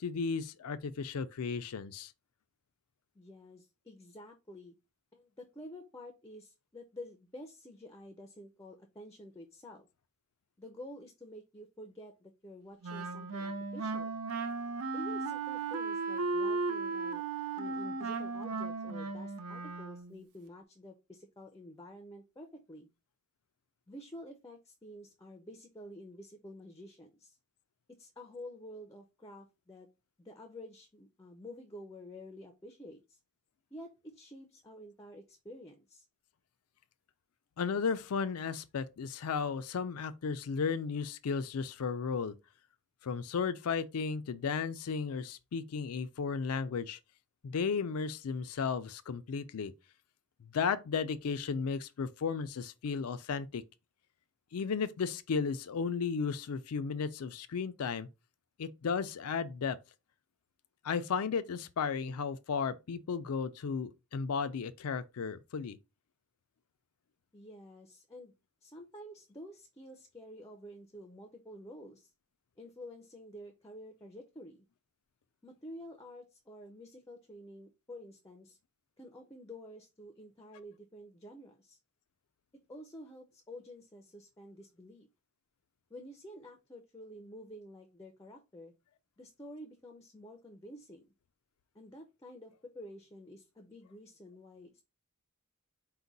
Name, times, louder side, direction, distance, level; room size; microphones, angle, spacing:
voice 1, 0.0-2.1 37.6-42.3 43.0-47.0 47.4-49.7 50.4-53.6 54.5-58.1 58.6-59.8 60.8-65.8, left 5 dB, 85° left, 0.4 m, -34 dB
voice 2, 3.1-4.7 5.1-9.9 10.6-14.1 14.9-17.2 17.6-22.9 23.9-27.4 27.9-29.9 30.2-33.2 33.7-36.1 67.3-68.3 68.6-72.1 72.6-74.7 75.4-78.6 79.0-81.8 82.7-85.1 85.9-88.7 89.2-91.1 91.7-94.8, left 1 dB, 15° left, 0.5 m, -50 dB
Wind instrument woodwind instrument, 12.8-20.2, right 4 dB, 90° right, 0.6 m, -36 dB
4.8 x 2.2 x 3.9 m
head